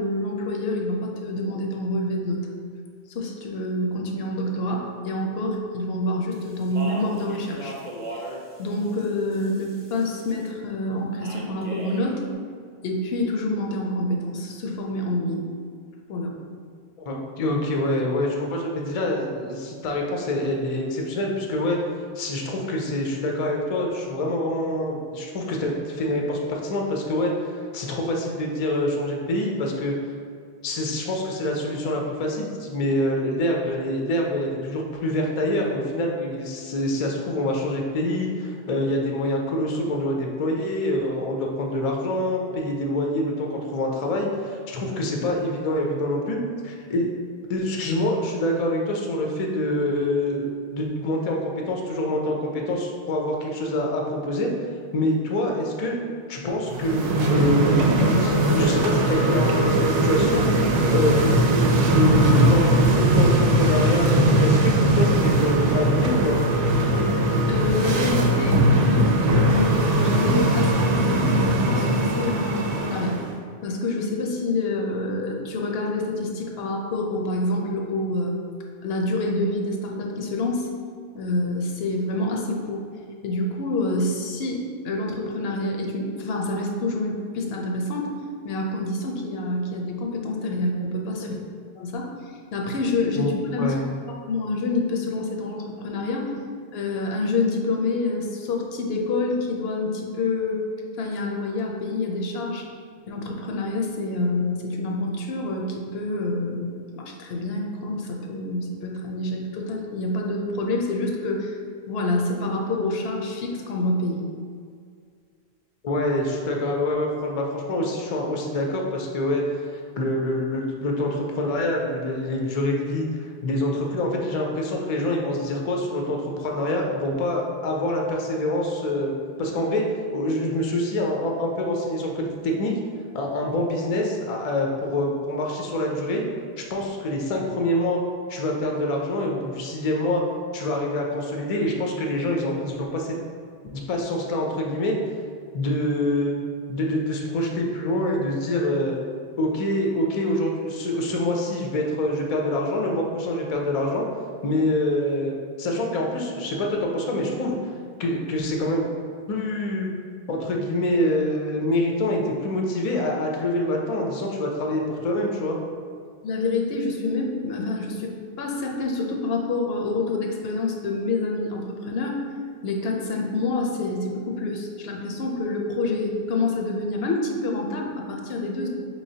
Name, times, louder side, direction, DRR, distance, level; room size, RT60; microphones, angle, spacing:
voice 1, 0.0-2.4 3.1-7.8 8.6-12.2 12.8-15.5 16.1-16.3 67.5-69.1 69.4-73.2 73.6-78.4 78.8-80.7 81.1-82.9 83.2-88.1 88.4-91.2 91.8-92.1 92.5-93.7 94.3-96.3 96.7-100.6 101.0-102.6 103.1-111.6 111.9-114.2 166.2-172.2 172.6-178.7, left 2 dB, 75° left, 0 dB, 0.8 m, -27 dB
Speech, 6.3-10.5 11.2-12.1, right 1 dB, 40° right, 0.6 m, -38 dB
voice 2, 17.1-21.8 22.2-29.9 30.6-47.1 47.5-54.5 54.9-57.8 58.2-60.4 60.9-66.4 93.1-93.3 93.6-93.9 115.8-119.7 120.0-129.8 130.1-132.8 133.1-136.2 136.7-138.0 138.3-140.2 140.5-143.1 143.7-145.0 145.5-146.3 146.7-149.0 149.4-154.0 154.4-157.6 158.0-158.9 159.3-159.9 160.3-165.6, left 1 dB, 50° left, 0 dB, 0.5 m, -26 dB
sound 1, 56.7-73.3, right 1 dB, 70° right, 0.8 m, -20 dB
4.6 x 3.1 x 2.7 m, 2.2 s
omnidirectional pair, 1.1 m